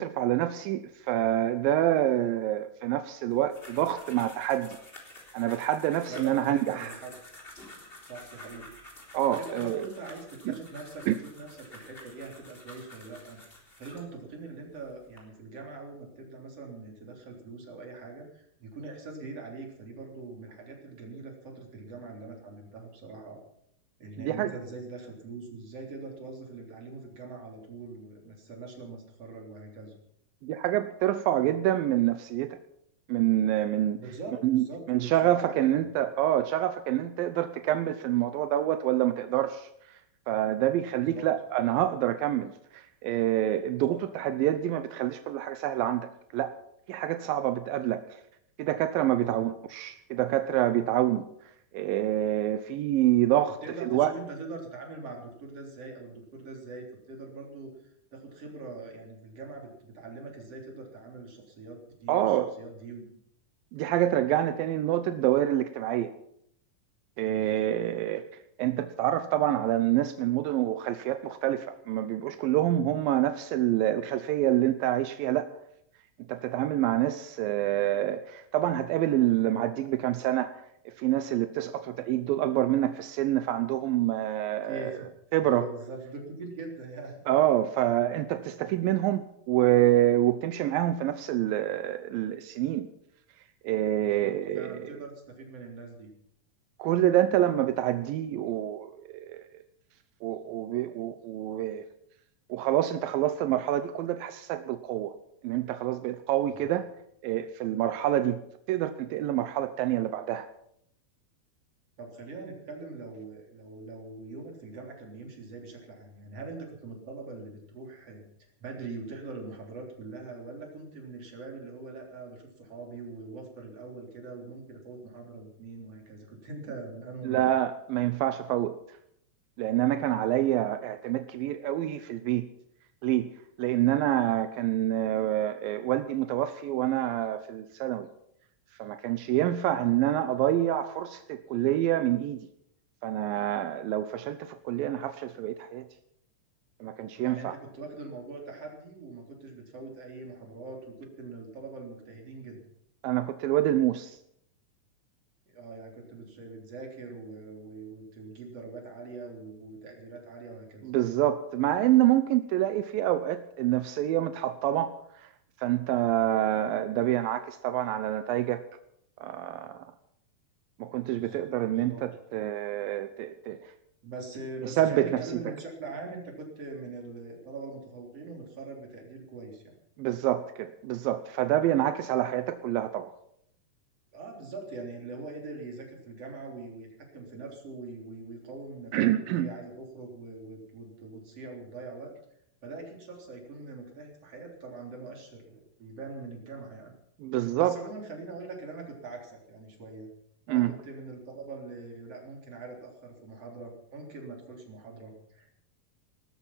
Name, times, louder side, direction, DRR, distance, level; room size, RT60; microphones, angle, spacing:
voice 1, 0.0-4.8 5.3-6.9 9.1-9.9 10.5-10.6 11.1-11.2 24.2-24.5 30.4-32.6 33.1-34.0 34.4-40.0 40.3-46.5 46.9-48.2 48.6-51.3 51.7-54.1 62.1-62.5 63.7-66.1 67.2-68.2 68.6-75.5 76.3-80.5 80.9-85.0 85.3-85.7 87.3-92.9 93.6-94.8 96.8-99.5 100.2-101.8 102.5-105.1 105.4-106.8 107.2-108.4 108.7-110.5 127.2-128.8 129.6-132.5 133.0-133.3 133.6-138.1 138.8-142.5 143.0-145.8 146.8-147.5 153.0-154.2 160.8-165.3 165.6-168.6 169.2-169.8 170.8-173.6 174.6-175.2 180.0-183.1 188.9-189.5 197.2-197.7 200.5-200.7, right 13 dB, 85° right, 10 dB, 2.5 m, -27 dB
sound 1, 3.3-14.1 14.7-15.2, left 1 dB, 15° left, 3.9 m, -50 dB
voice 2, 6.1-7.1 8.0-8.7 9.4-13.4 13.8-23.4 24.0-29.9 34.0-35.7 40.9-41.3 43.9-44.0 49.2-49.5 53.6-63.1 67.3-67.7 84.7-85.1 85.4-87.2 93.9-96.1 106.6-106.7 112.0-118.3 118.6-127.4 147.2-152.6 155.5-160.9 171.2-171.4 171.7-172.0 174.0-179.8 184.1-192.1 192.6-196.9 197.3-200.1 200.5-205.5, right 3 dB, 45° right, 1 dB, 4.5 m, -42 dB
19.0 x 13.0 x 5.7 m, 0.71 s
omnidirectional pair, 4.0 m